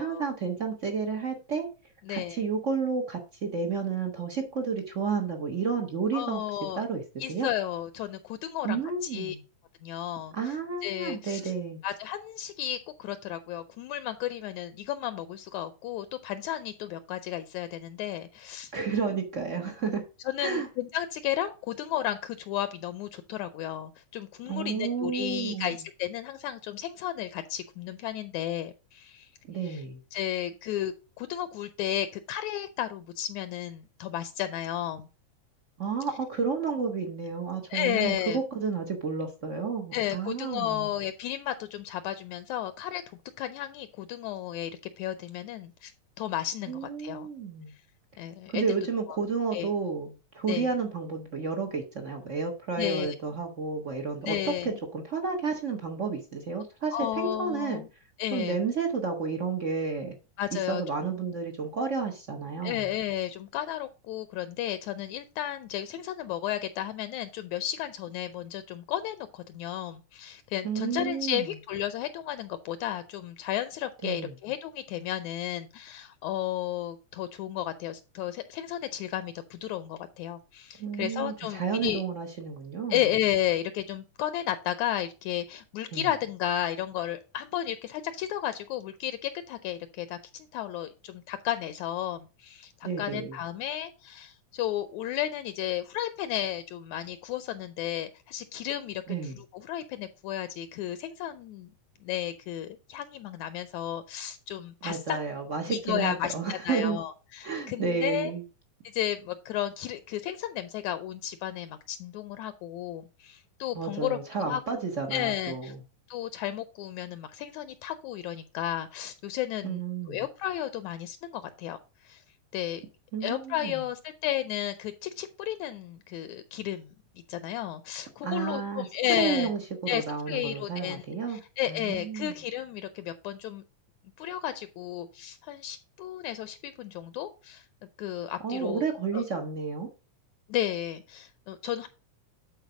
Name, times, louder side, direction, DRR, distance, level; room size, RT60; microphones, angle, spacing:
voice 1, 0.0-1.7 2.1-6.4 6.7-7.0 7.3-7.5 8.6-9.4 10.3-11.8 18.7-20.0 20.4-20.7 24.4-25.8 29.5-30.0 35.8-40.9 46.7-47.7 48.5-54.3 54.6-57.8 58.3-60.1 60.7-62.9 70.6-71.5 74.0-74.3 80.8-83.0 85.9-86.1 92.8-93.4 99.1-99.4 104.8-107.0 107.4-108.4 113.7-115.8 119.6-120.2 123.1-123.8 128.2-128.8 129.2-129.6 129.9-131.4 131.7-132.3 138.4-139.9, right 5 dB, 75° right, 3 dB, 0.6 m, -31 dB
voice 2, 2.1-2.4 6.1-6.8 7.2-9.4 9.8-10.6 10.8-11.5 11.8-18.7 19.6-19.7 20.3-29.3 29.6-29.8 30.1-35.1 37.7-38.4 39.9-43.0 43.4-44.7 45.0-45.9 46.2-47.3 48.2-48.6 49.1-49.2 49.5-49.7 50.5-50.7 52.8-53.2 54.2-54.8 56.9-57.9 58.2-58.6 60.4-60.8 62.6-82.0 82.9-101.7 102.0-105.2 105.7-108.3 108.9-114.6 115.1-115.7 116.1-119.8 120.1-121.8 122.0-122.2 122.5-122.8 123.2-126.9 127.3-129.5 129.9-131.0 131.3-133.6 134.2-137.7 138.0-138.8 139.1-139.2 140.5-141.9, left 12 dB, 80° left, 12 dB, 1.8 m, -33 dB
11.5 x 4.5 x 3.8 m, 0.32 s
omnidirectional pair, 3.5 m